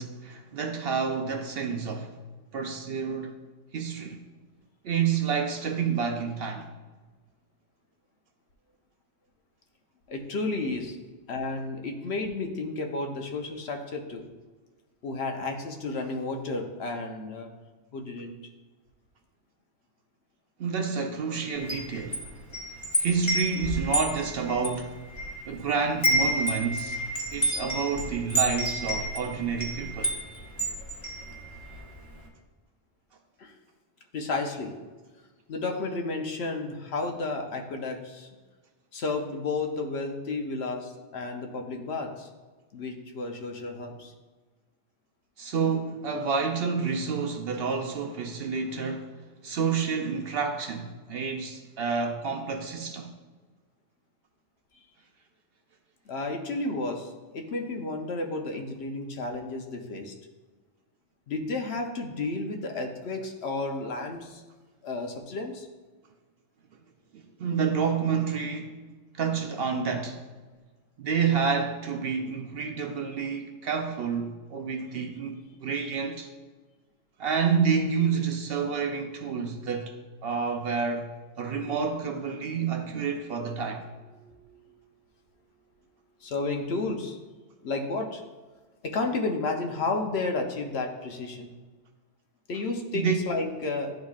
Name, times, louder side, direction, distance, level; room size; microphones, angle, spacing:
voice 1, 0.0-2.2 2.5-3.4 3.7-4.2 4.8-6.7 20.6-22.3 23.0-25.0 25.5-27.0 27.3-30.1 45.4-49.1 49.4-53.1 67.1-68.8 69.2-70.2 71.0-76.3 77.2-80.0 80.2-83.8 92.9-93.1, right 6 dB, 65° right, 0.7 m, -29 dB
voice 2, 10.1-11.0 11.3-14.3 15.0-17.5 17.9-18.3 33.4-33.5 34.1-34.7 35.5-38.3 38.9-42.3 42.7-44.1 56.1-60.1 61.3-64.4 64.8-65.7 84.2-84.7 86.2-87.2 87.6-88.2 88.8-91.5 92.5-93.9, left 3 dB, 65° left, 0.9 m, -32 dB
Wind chime, 21.5-25.6 25.9-31.8, right 1 dB, 25° left, 1.1 m, -30 dB
11.5 x 3.9 x 2.4 m
omnidirectional pair, 1.3 m